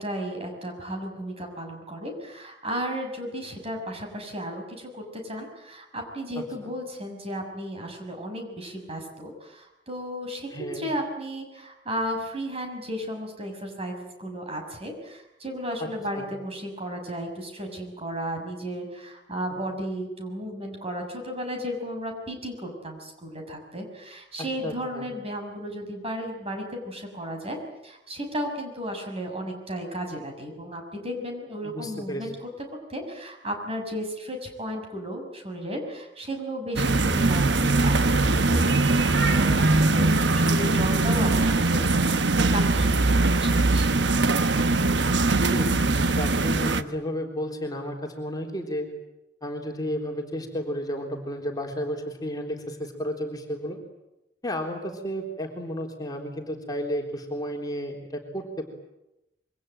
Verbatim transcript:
টাই একটা ভালো ভূমিকা পালন করে। আর যদি সেটার পাশাপাশি আরো কিছু করতে চান, আপনি যেহেতু আচ্ছা। বলছেন যে আপনি আসলে অনেক বেশি ব্যস্ত, তো সেক্ষেত্রে হ্যাঁ, আপনি আ ফ্রি হ্যান্ড যে সমস্ত এক্সারসাইজেস গুলো আছে, যেগুলো আসলে আচ্ছা, আচ্ছা। বাড়িতে বসেই করা যায়, একটু স্ট্রেচিং করা, নিজের আ বডি একটু মুভমেন্ট করা। ছোটবেলায় যেরকম আমরা পিটি করতাম স্কুলে থাকতে, সেই আচ্ছা, আচ্ছা। ধরনের ব্যায়ামগুলো যদি বাড়ি বাড়িতে বসে করা যায়, সেটাও কিন্তু আসলে অনেকটাই কাজে লাগে এবং আপনি দেখবেন ওইরকম বুঝতে পেরেছি। মুভমেন্ট করতে, করতে আপনার যে স্ট্রেচ পয়েন্ট গুলো শরীরের, সেগুলো বেশি স্টিমুলাস পাবেন এবং আপনার শরীরের জলটাও আস্তে, আস্তে পাতলা হয়ে যাবে মাসের শেষে। হুম, আসলে আপনি যেভাবে বলছেন আমার কাছে মনে হয় কি যে, আমি যদি এভাবে চেষ্টা করি যেমনটা বললেন যে, বাসায় বসে ফ্রি হ্যান্ড এক্সারসাইজ করার যে বিষয়গুলো, হ্যাঁ, আমার কাছে এখন মনে হচ্ছে আমি কিন্তু চাইলে একটু সময় নিয়ে এটা করতে পারি।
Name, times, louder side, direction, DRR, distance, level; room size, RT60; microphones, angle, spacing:
voice 1, 0.0-10.5 10.7-32.5 32.9-42.2 42.5-44.0 54.9-55.0, equal, 35° right, 3 dB, 6.5 m, -34 dB
voice 2, 10.5-10.8 16.1-16.3 24.6-25.1 31.6-32.2 45.5-48.9 49.4-53.8 54.4-58.7, equal, 20° left, 2 dB, 3.7 m, -32 dB
sound 1, 36.8-46.8, right 2 dB, 70° right, 1.2 m, -21 dB
26.5 x 24.0 x 9.0 m, 0.91 s
head